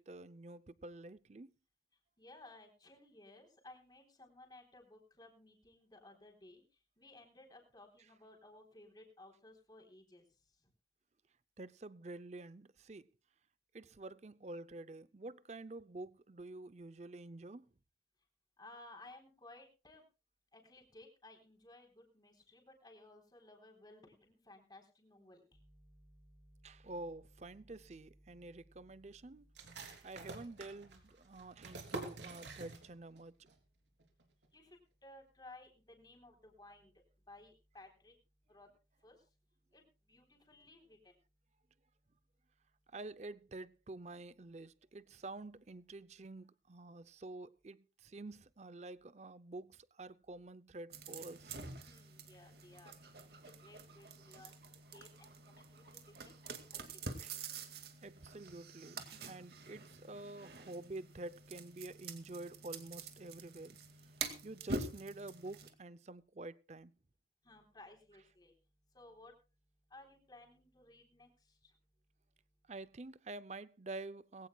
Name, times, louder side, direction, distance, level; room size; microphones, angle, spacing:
voice 1, 0.0-1.5 11.6-13.1 13.7-17.7 26.6-29.5 30.0-33.4 42.9-51.6 57.2-57.4 58.0-63.8 64.4-66.9 72.7-74.5, right 2 dB, 40° right, 0.6 m, -48 dB
voice 2, 2.2-10.7 18.6-20.0 20.5-26.9 27.6-30.1 34.5-38.1 38.5-38.7 39.0-39.3 39.7-41.2 51.9-52.9 53.4-54.6 54.9-56.6 56.9-57.3 67.4-68.5 68.9-69.4 69.9-71.8, left 2 dB, 25° left, 3.8 m, -59 dB
sound 1, 29.5-33.2 33.5-33.6 34.0-34.5, right 2 dB, 85° right, 3.5 m, -48 dB
sound 2, 50.9-65.7, right 3 dB, 65° right, 2.2 m, -47 dB
21.0 x 16.5 x 2.3 m
head